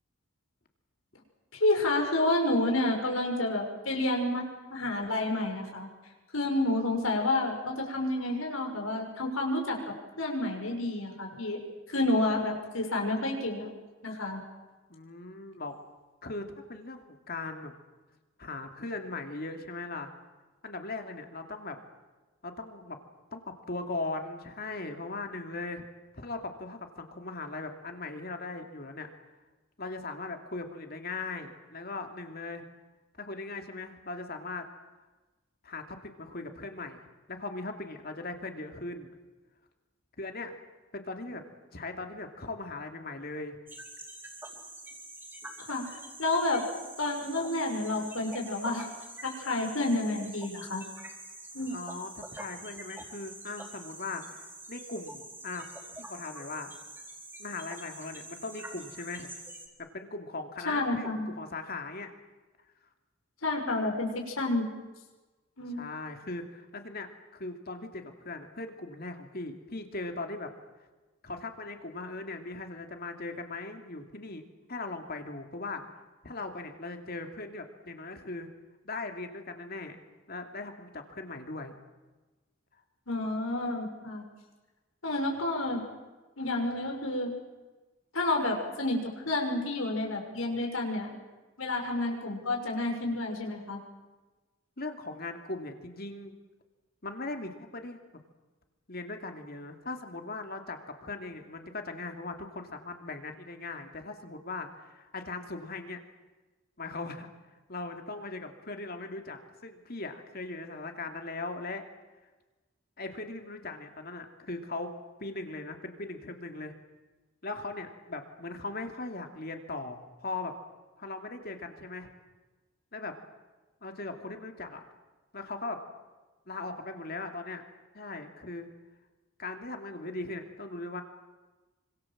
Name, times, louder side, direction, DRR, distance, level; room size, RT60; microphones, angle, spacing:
voice 1, 1.6-4.4 4.7-5.9 6.3-9.8 10.2-11.6 11.9-13.7 14.0-14.4 45.6-45.8 46.2-46.6 47.0-48.8 49.2-50.8 51.5-51.7 60.7-61.3 63.4-64.7 65.6-65.9 83.1-84.2 85.0-85.8 86.4-87.3 88.1-91.1 91.6-93.8, left 2 dB, 85° left, 2 dB, 6.2 m, -29 dB
voice 2, 14.9-15.8 16.2-17.7 18.4-20.1 20.6-21.8 22.4-23.0 23.3-25.8 26.2-29.1 29.8-32.7 33.2-34.7 35.6-37.0 37.3-39.2 40.2-40.6 40.9-41.4 41.7-43.6 51.7-55.7 56.0-56.7 57.4-59.3 59.8-62.1 65.7-70.5 71.2-75.8 76.2-78.5 78.8-80.0 80.3-81.8 94.8-96.4 97.0-98.0 98.9-106.0 106.8-107.3 107.7-111.8 113.0-114.9 115.2-116.7 117.4-120.5 121.0-122.1 122.9-123.2 123.8-124.8 125.3-125.8 126.5-127.7 127.9-128.7 129.4-131.0, left 3 dB, 50° left, 5 dB, 2.7 m, -39 dB
sound 1, 43.7-59.7, right 2 dB, 10° right, 4.4 m, -46 dB
26.5 x 25.5 x 7.5 m, 1.2 s
head